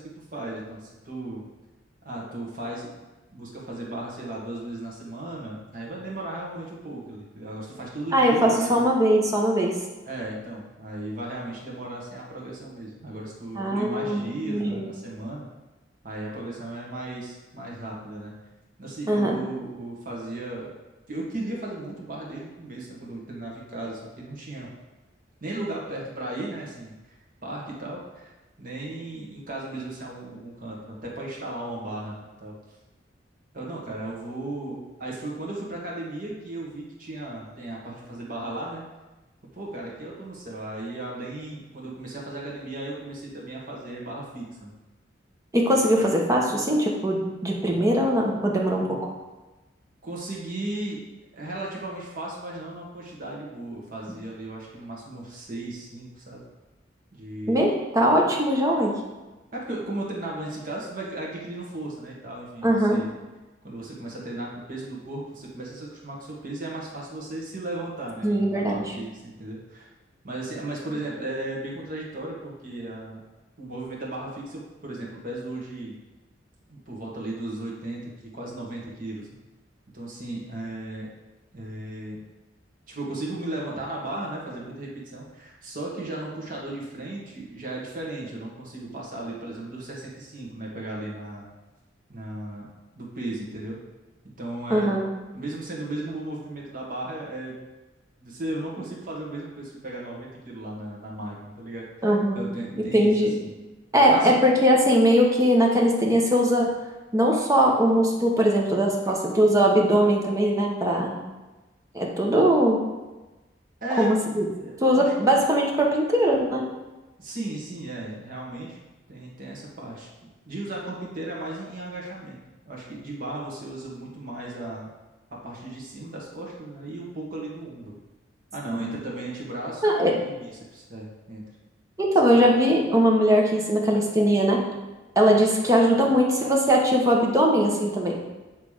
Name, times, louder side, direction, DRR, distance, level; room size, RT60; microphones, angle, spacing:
voice 1, 0.0-1.5 2.0-3.1 3.3-8.8 10.0-15.5 16.0-18.3 18.8-20.7 21.1-24.7 25.4-26.9 27.4-28.3 28.6-32.5 33.5-38.8 39.5-44.7 50.0-51.0 51.3-56.4 57.1-57.6 59.5-63.1 63.6-69.9 70.2-73.2 73.6-75.9 76.7-79.3 79.9-81.1 81.5-82.2 82.9-91.5 92.1-92.7 92.9-93.8 94.4-94.9 95.3-97.6 98.2-103.1 103.4-103.5 104.1-104.4 113.8-114.2 114.6-115.1 117.2-118.8 119.1-122.4 122.6-124.9 125.3-127.9 128.5-131.4, right 2 dB, 50° right, -3 dB, 1.5 m, -35 dB
voice 2, 8.1-9.7 13.6-14.8 19.1-19.4 45.5-49.1 57.5-58.9 62.6-63.0 68.2-68.8 94.7-95.0 102.0-102.4 102.8-103.3 103.9-106.7 107.1-111.2 111.9-112.8 114.0-114.5 114.8-116.6 128.7-128.8 129.8-130.2 132.0-134.6 135.2-138.2, equal, 20° right, -1 dB, 0.9 m, -21 dB
7.3 x 3.3 x 4.9 m, 1.1 s
head